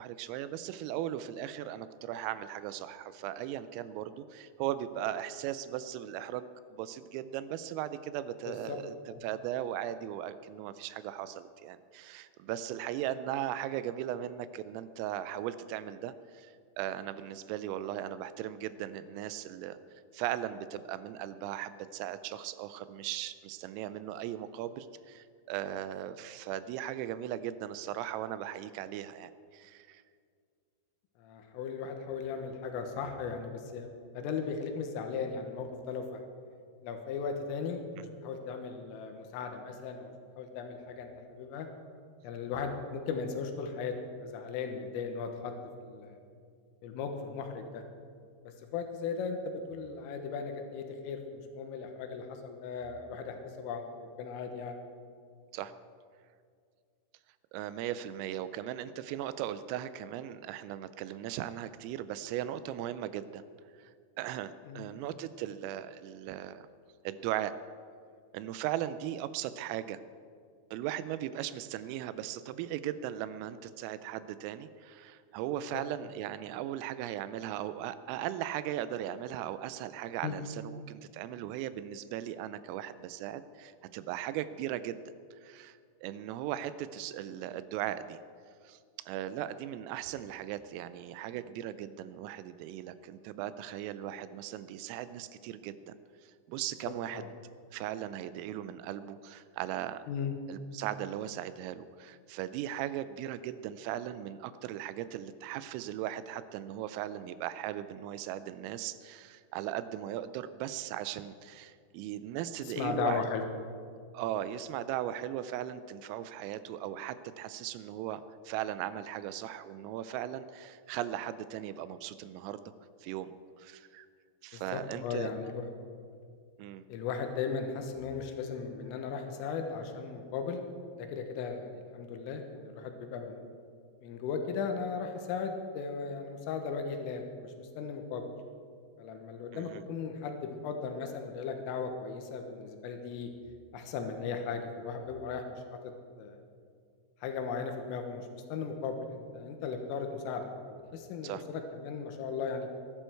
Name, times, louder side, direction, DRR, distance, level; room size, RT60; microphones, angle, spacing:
voice 1, 0.0-19.8 20.1-30.0 55.5-55.7 57.5-63.4 63.8-63.9 64.2-66.7 67.0-67.5 68.3-70.0 70.7-85.0 85.4-88.2 88.6-88.8 89.0-95.9 96.2-97.3 97.7-100.0 100.5-113.2 114.1-122.7 123.0-124.1 124.4-125.3 126.6-126.8 139.5-139.8 151.2-151.4, right 12 dB, 85° right, 13 dB, 3.2 m, -38 dB
voice 2, 8.5-8.8 9.1-9.2 31.2-36.2 36.8-41.7 42.2-46.2 46.8-47.8 48.4-54.8 64.7-64.9 75.7-75.8 80.2-80.4 96.9-97.3 100.1-100.4 112.7-113.5 124.5-125.6 126.9-130.6 131.0-133.4 134.0-138.2 139.0-143.3 143.7-145.4 145.7-145.9 146.2-146.4 147.2-152.7, left 5 dB, 80° left, 5 dB, 3.8 m, -37 dB
20.0 x 11.5 x 4.6 m, 2.2 s
omnidirectional pair, 5.9 m